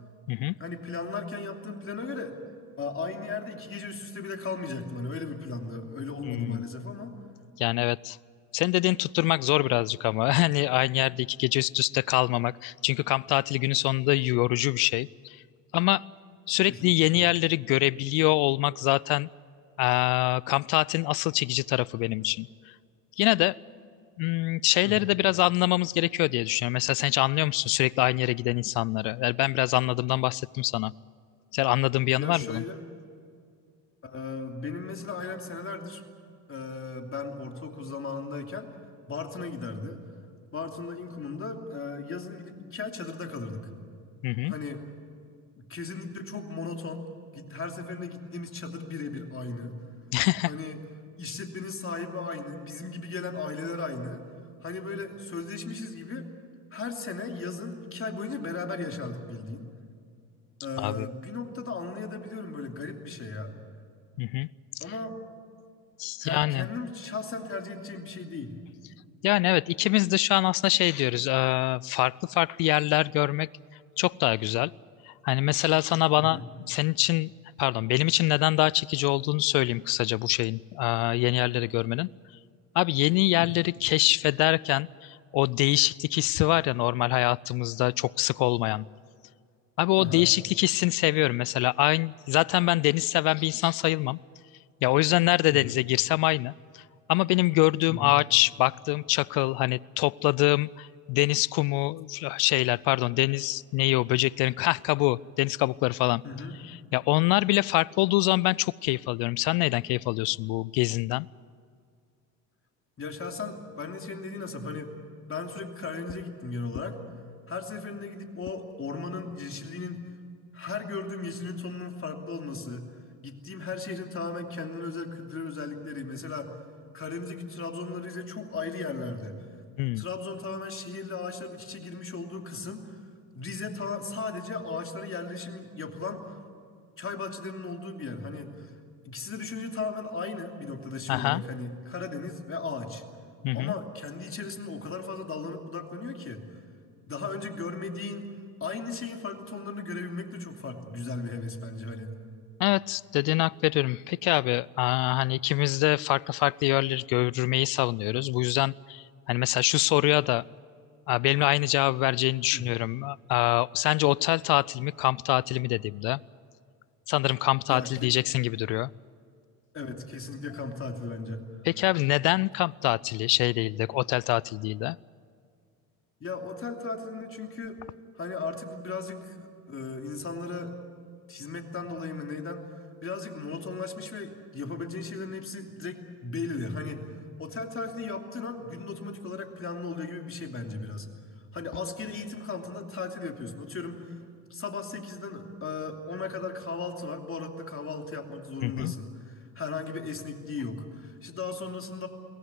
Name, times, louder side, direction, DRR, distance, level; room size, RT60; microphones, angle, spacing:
voice 1, 0.6-2.3 2.8-7.1 16.7-17.2 24.8-24.9 32.2-32.8 34.0-36.0 36.5-38.7 39.1-40.0 40.5-43.7 44.4-44.8 45.6-47.0 47.3-49.8 50.5-50.8 51.2-54.2 54.6-56.2 56.7-59.7 60.6-63.5 64.8-65.2 66.2-68.6 76.2-76.5 83.4-83.5 90.0-90.3 95.5-95.8 97.9-98.2 106.2-106.6 113.0-114.9 115.3-117.0 117.5-120.0 120.5-122.8 123.2-126.5 126.9-129.4 129.9-133.0 133.3-136.4 137.0-138.7 139.0-143.0 143.5-146.5 147.1-148.3 148.6-152.2 162.5-162.6 167.7-168.1 169.7-171.5 176.2-177.8 178.1-180.7 181.3-182.7 183.0-187.1 187.4-191.1 191.5-194.2 194.5-202.1, left 4 dB, 35° left, 4 dB, 2.9 m, -36 dB
voice 2, 6.3-6.6 7.6-8.2 8.5-15.4 15.7-16.0 16.5-19.3 19.8-22.5 23.2-23.6 24.2-30.9 31.5-32.6 44.2-44.5 50.1-50.5 60.8-61.1 64.2-64.5 64.8-64.9 66.0-66.7 69.2-73.5 74.0-74.7 75.1-76.4 76.7-77.3 77.6-82.1 82.8-88.9 89.8-94.2 94.8-96.5 97.1-106.2 106.9-111.3 129.8-130.0 141.1-141.4 143.4-143.7 152.6-160.4 161.1-166.2 167.1-168.9 171.7-175.0 198.6-198.9, left 23 dB, 65° left, 25 dB, 0.5 m, -24 dB
23.0 x 17.5 x 9.7 m, 2.2 s
hypercardioid pair, 70°, 39 cm